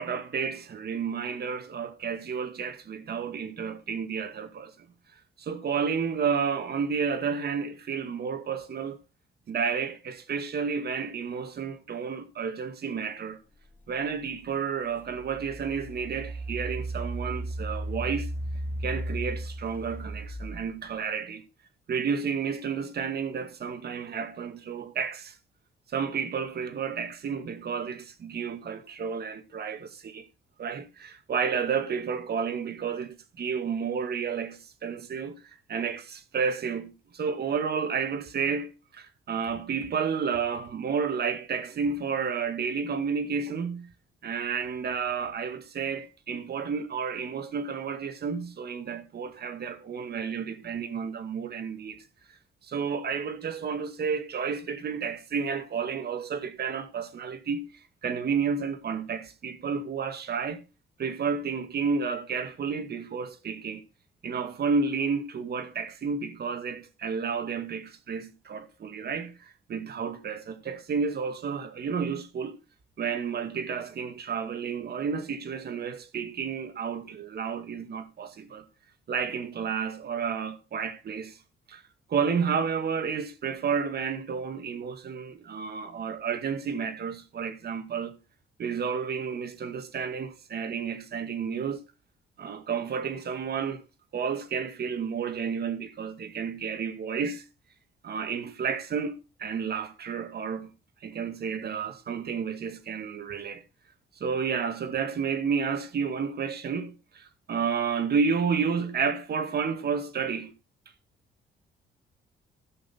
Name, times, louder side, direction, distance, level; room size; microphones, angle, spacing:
voice 1, 0.0-4.9 5.4-9.0 9.5-13.4 13.9-18.3 18.8-21.4 21.9-25.4 25.9-30.3 30.6-43.9 44.2-52.0 52.6-60.6 61.0-63.8 64.2-72.6 73.0-78.7 79.1-81.4 81.7-81.8 82.1-88.2 88.6-91.8 92.4-93.8 94.1-97.5 98.0-100.7 101.0-103.6 104.2-110.5, right 6 dB, 55° right, 2.1 m, -31 dB
Engine, 14.9-20.9, right 1 dB, 10° left, 4.4 m, -35 dB
15.5 x 6.5 x 4.3 m
cardioid pair, 90°, 20 cm